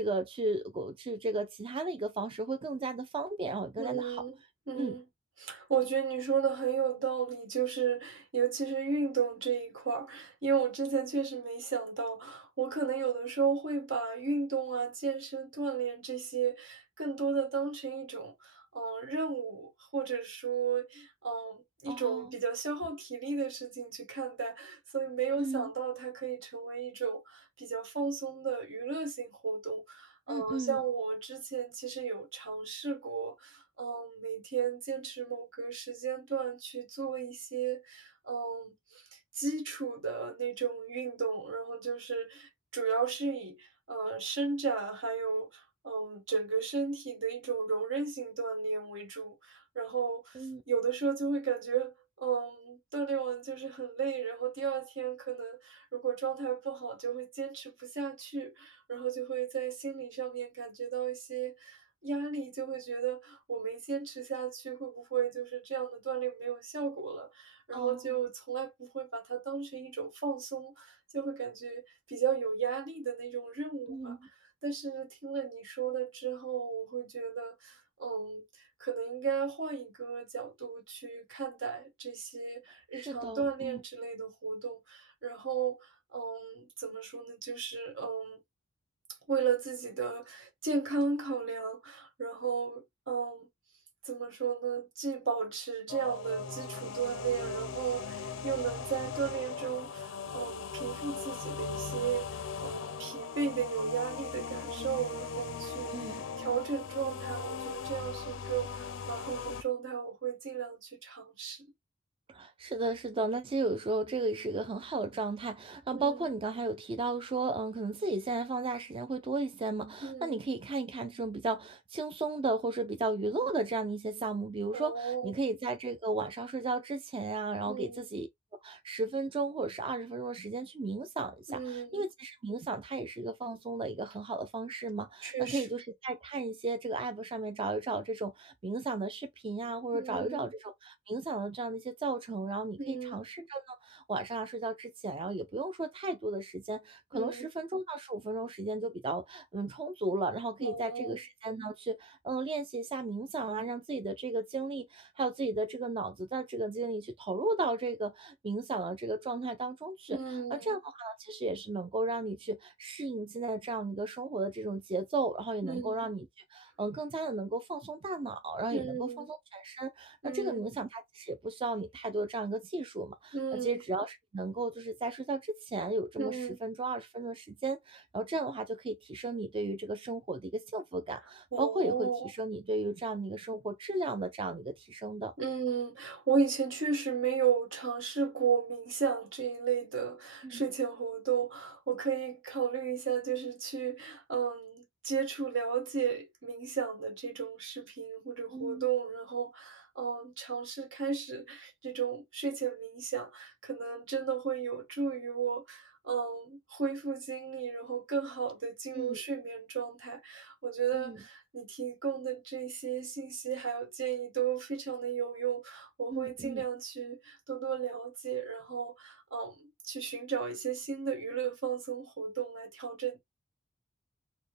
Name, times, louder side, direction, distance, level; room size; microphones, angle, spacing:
voice 1, 0.0-4.2 4.7-5.0 21.9-22.2 25.4-25.7 30.3-30.8 50.4-50.6 67.7-68.0 73.9-74.2 82.9-83.8 105.9-106.2 112.3-128.3 128.6-166.3 166.5-185.3 190.4-190.6 198.5-198.8 208.9-209.2 210.9-211.2 216.1-216.6, right 3 dB, 30° right, 0.3 m, -35 dB
voice 2, 3.8-4.4 4.7-5.1 5.4-50.4 50.7-71.8 72.1-74.2 74.6-78.4 78.8-88.4 89.3-93.5 94.0-102.3 102.6-111.6 115.9-116.3 120.0-120.4 124.7-125.3 127.7-128.0 131.5-132.0 135.2-135.7 139.9-140.5 142.8-143.2 147.1-147.5 150.6-151.2 160.1-160.7 165.6-166.1 168.7-169.3 170.2-170.6 173.3-173.8 176.2-176.6 181.5-182.3 185.4-223.2, right 6 dB, 80° right, 1.4 m, -34 dB
sound 1, 95.9-109.6, left 6 dB, 80° left, 0.5 m, -39 dB
4.1 x 2.1 x 3.2 m
head